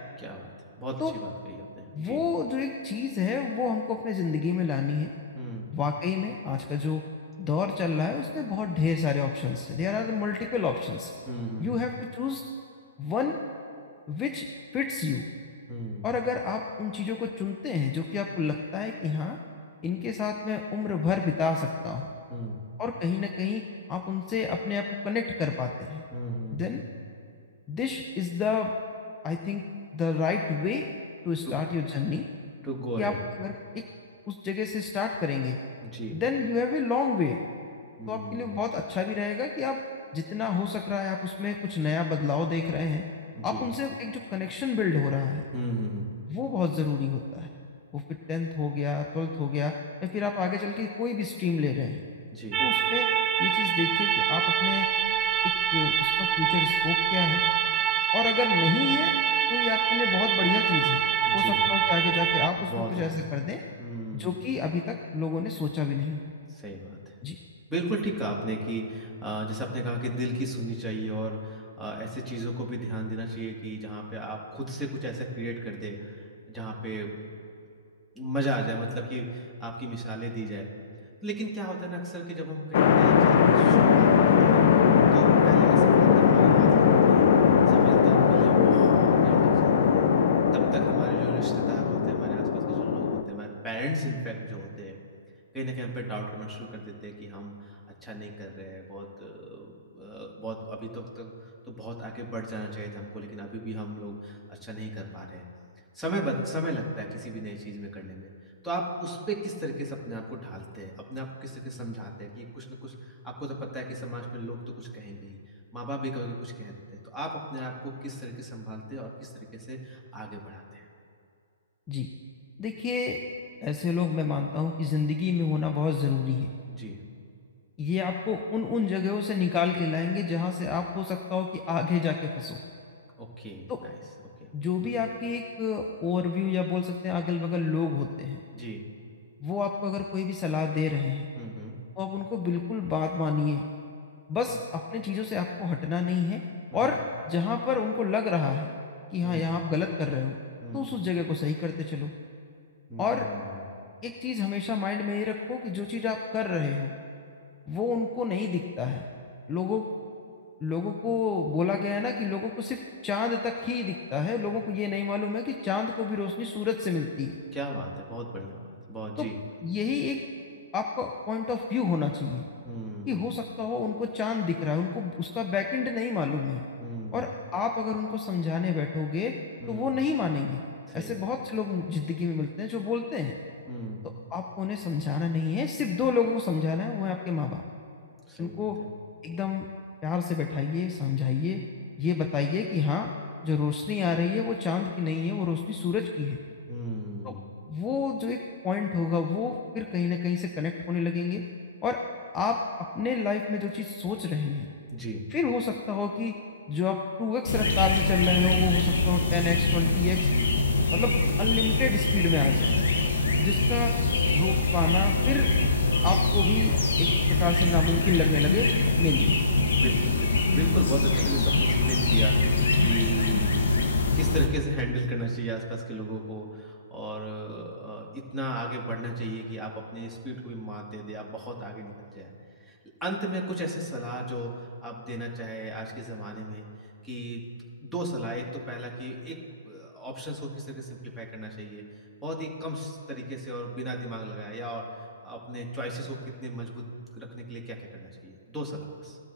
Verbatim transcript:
क्या बात है! बहुत तो अच्छी बात कही आपने। जी। वो जो एक चीज़ है वो हमको अपनी ज़िंदगी में लानी है। हुँ, वाक़ई में आज का जो दौर चल रहा है उसमें बहुत ढेर सारे ऑप्शंस हैं। There are multiple options. You have hmm, to choose one which fits you. हुँ, और अगर आप उन चीज़ों को चुनते हैं जो कि आपको लगता है कि हाँ, इनके साथ मैं उम्र भर बिता सकता हूँ हुँ, और कहीं न कहीं आप उनसे अपने आप को कनेक्ट कर पाते हैं, हुँ, हुँ, then this is the I think the right way to to start your journey. To go कि आप अहेड। अगर एक उस जगह से स्टार्ट करेंगे, जी। Then you have a long way. तो आपके लिए हुँ, बहुत अच्छा भी रहेगा कि आप जितना हो सक रहा है आप उसमें कुछ नया बदलाव देख रहे हैं। आप जी। उनसे एक जो कनेक्शन बिल्ड हो रहा है, हुँ, हुँ, हुँ, वो बहुत ज़रूरी होता है। वो फिर टेंथ हो गया, ट्वेल्थ हो गया या फिर आप आगे चल के कोई भी स्ट्रीम ले रहे हैं, जी। तो उसमें ये चीज़ देखिए कि आप अपने एक उसका फ्यूचर स्कोप क्या है, और अगर नहीं है तो ये आपके लिए बहुत बढ़िया चीज़ है। हो जी, सकता हो कि आगे जाके आप उसमें बहुत कुछ ऐसा बढ़िया। कर दें जो हुँ। कि अभी तक लोगों ने सोचा भी नहीं हो। सही बात है। जी। बिल्कुल ठीक कहा आपने कि अ, जैसे आपने कहा कि दिल की सुननी चाहिए और अ, ऐसी चीज़ों को भी ध्यान देना चाहिए कि जहाँ पे आप खुद से कुछ ऐसा क्रिएट कर दें, जहाँ पे मज़ा आ जाए, मतलब कि आपकी मिसालें दी जाए। लेकिन क्या होता है ना अक्सर कि जब हम कहीं नई चीज़ की शुरुआत करते हैं, तो पहले असफलता हमारे हाथ लगती है, सफलता मिलने में बहुत टाइम लग जाता है। तब तक हमारे जो रिश्तेदार होते हैं, हमारे आस-पास के जो लोग होते हैं, हमारे पेरेंट्स इनफैक्ट जो होते हैं, कहीं न कहीं हम पे डाउट करना शुरू कर देते हैं कि हम अच्छा नहीं कर रहे हैं, बहुत अ, बहुत अभी तक तो, तो बहुत आगे बढ़ जाना चाहिए था हमको, लेकिन अभी भी हम लोग अच्छा नहीं कर पा रहे हैं। समय बद समय लगता है किसी भी नई चीज़ में करने में। तो आप उस पे किस तरीके से अपने आप को ढालते हैं? अपने आप को किस तरीके से समझाते हैं कि कुछ न कुछ आपको तो पता है कि समाज में लोग तो कुछ कहेंगे ही, माँ-बाप भी कभी कुछ कह देते हैं। तो आप अपने आप को किस तरीके से सँभालते हैं और किस तरीके से आगे बढ़ाते हैं? जी। देखिए, ऐसे लोग मैं मानता हूँ कि ज़िंदगी में होना बहुत ज़रूरी है। जी। ये आपको उन उन जगहों से निकाल के लाएँगे जहाँ से आप हो सकता हो कि आगे जाके फँसो। ओके, तो नाइस, ओके। जो भी आपकी एक ओवरव्यू या बोल सकते हैं अगल-बगल लोग होते हैं, जी। वो आपको अगर कोई भी सलाह दे रहे हैं, हुँ, हुँ। तो आप उनको बिल्कुल बात मानिए। बस अपनी चीज़ों से आपको हटना नहीं है, और जहाँ पर उनको लग रहा है कि हाँ, हुँ, यहाँ आप गलत कर रहे हो, तो उस उस हुँ, जगह को सही करते चलो। और हुँ, एक चीज़ हमेशा माइंड में ये रखो कि जो चीज़ आप कर रहे हो, वो उनको नहीं दिखता है। लोगों लोगों को बोला गया है ना कि लोगों को सिर्फ़ चाँद तक ही दिखता है, लोगों को ये नहीं मालूम है कि चाँद को भी रोशनी सूरज से मिलती है। क्या बात है! बहुत बढ़िया बात, बहुत तो जी। यही एक आपका पॉइंट ऑफ व्यू होना चाहिए कि हो हुँ, सकता हो उनको चाँद दिख रहा है, उनको उसका बैकएंड नहीं मालूम है, और हुँ, आप अगर उनको समझाने बैठोगे, तो वो नहीं हुँ, मानेंगे। सही ऐसे बात। बहुत से लोग ज़िंदगी में मिलते हैं जो बोलते हैं, तो हुँ, आपको उन्हें समझाना नहीं है, सिर्फ़ दो लोगों को समझाना है, वो है आपके माँ-बाप। सही उनको बात है। एकदम प्यार से बैठाइए, समझाइए, ये बताइए कि हाँ, जो रोशनी आ रही है वो चाँद की नहीं है, वो रोशनी सूरज की है। तो हुँ, वो जो एक पॉइंट होगा वो फिर कहीं न कहीं से कनेक्ट होने लगेंगे, और आप अपने लाइफ़ में जो चीज़ सोच रहे हैं, जी। फिर हो सकता हो कि जो आप टू एक्स रफ़्तार से चल रहे हो, वो हो सकता हो टेन एक्स, ट्वेंटी एक्स, मतलब अनलिमिटेड स्पीड में आ जाए, जिसका रोक पाना फिर आपको भी एक प्रकार से नामुमकिन लगने लगे। नहीं। बिल्कुल, बिल्कुल। बिल्कुल, बहुत अच्छे से सबने एक्सप्लेन किया कि किस तरीके से हैंडल करना चाहिए आस-पास के लोगों को, और अ, इतना आगे बढ़ना चाहिए कि आप अपनी स्पीड को भी मात दे दें, आप बहुत आगे निकल जाएँ। अंत में कुछ ऐसी सलाह जो आप देना चाहें आज के ज़माने में, कि दो सलाह, एक तो पहला कि एक अ, ऑप्शंस को किस तरह से सिम्प्लीफाई करना चाहिए, बहुत ही कम स तरीके से और बिना दिमाग लगाए, या और अपने चॉइसेस को कितने मजबूत रखने के लिए क्या-क्या करना चाहिए? दो सलाह बस।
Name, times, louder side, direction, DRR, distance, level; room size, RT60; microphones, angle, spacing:
voice 1, 0.2-2.2 5.3-5.7 11.2-11.7 15.7-16.1 22.3-22.6 26.1-26.8 31.5-31.6 32.6-33.2 35.8-36.2 38.0-38.6 43.3-43.7 45.5-46.0 52.3-52.6 61.3-61.6 62.6-63.2 63.8-64.4 66.5-67.2 67.7-77.1 78.1-80.7 81.2-87.3 87.7-90.1 90.5-95.0 95.5-105.4 105.9-108.3 108.6-115.4 115.7-120.9 126.7-127.0 133.2-134.0 134.4-134.5 134.8-135.0 138.5-138.8 141.4-141.8 144.5-144.6 146.7-146.9 149.2-149.5 150.6-150.9 152.9-153.7 167.5-169.3 172.6-173.3 176.8-177.3 179.6-179.9 180.9-181.2 183.7-184.0 188.3-188.9 196.7-197.4 204.9-205.2 219.7-223.6 224.1-232.3 232.6-236.6 237.0-239.4 239.6-241.8 242.2-246.8 247.1-249.2, right 1 dB, ahead, -3 dB, 2.4 m, -35 dB
voice 2, 1.9-5.1 5.7-7.0 7.4-11.1 11.6-12.4 13.0-13.4 14.1-14.4 14.7-15.2 16.0-19.4 19.8-22.1 22.8-23.6 23.9-26.0 26.5-26.8 27.7-28.7 29.2-29.6 29.9-30.8 31.2-32.3 33.0-33.1 33.4-33.8 34.3-35.6 36.1-37.4 38.1-39.8 40.1-43.0 43.4-45.4 46.3-47.5 47.9-48.0 48.3-49.8 50.0-52.0 52.6-53.1 53.4-54.9 55.4-57.4 58.1-59.1 59.5-61.0 61.3-63.6 64.1-66.2 67.2-67.4 121.9-122.1 122.6-123.2 123.6-126.5 127.8-132.6 133.7-133.8 134.5-138.4 139.4-141.3 142.0-143.6 144.3-146.4 146.7-147.0 147.3-148.7 149.1-150.4 150.7-152.1 153.0-153.3 154.0-156.9 157.7-159.0 159.5-159.9 160.6-167.3 169.2-169.3 169.6-170.2 170.7-172.5 173.1-176.6 177.1-179.3 179.7-180.6 180.9-183.3 184.3-187.6 188.4-188.8 189.2-189.6 190.0-191.6 192.0-193.1 193.4-196.4 197.2-197.3 197.7-198.4 198.6-201.4 201.8-202.0 202.3-202.6 202.9-204.7 205.3-206.4 206.7-210.3 210.9-212.7 213.4-213.9 214.3-215.5 216.0-217.1 217.4-218.7 219.0-219.4, left 6 dB, 20° left, 3 dB, 0.8 m, -29 dB
sound 1, 52.5-62.5, right 9 dB, 30° right, 0.6 m, -25 dB
sound 2, 82.7-93.2, left 7 dB, 50° left, 0.9 m, -20 dB
sound 3, 207.5-224.5, left 3 dB, 70° left, 1.3 m, -23 dB
19.5 x 12.5 x 2.9 m, 2.4 s
hypercardioid pair, 125°, 0 cm